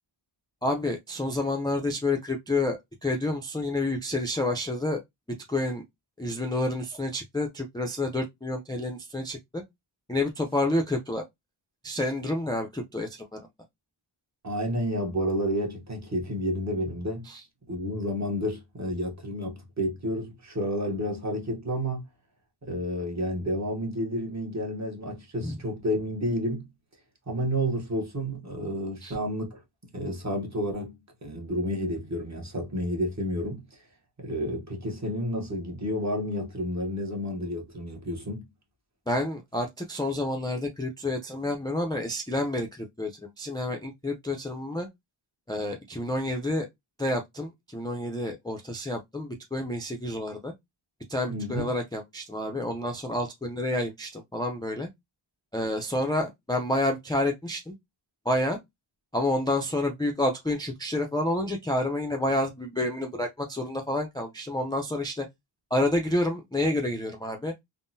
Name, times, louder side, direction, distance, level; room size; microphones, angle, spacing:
voice 1, 0.6-5.0 5.5-5.8 6.2-9.6 10.1-11.2 11.8-13.5 17.3-17.4 25.4-25.5 29.0-29.1 39.1-44.9 45.5-46.7 47.0-50.5 51.1-54.9 55.5-57.7 58.3-58.6 59.1-65.3 65.7-67.5, left 1 dB, 10° left, 0.4 m, -29 dB
voice 2, 14.4-17.3 17.7-22.1 22.6-26.6 27.3-29.6 29.9-33.8 34.2-38.5 51.3-51.7, equal, 35° right, 0.9 m, -30 dB
3.6 x 2.0 x 2.6 m
wide cardioid pair, 80°, 50 cm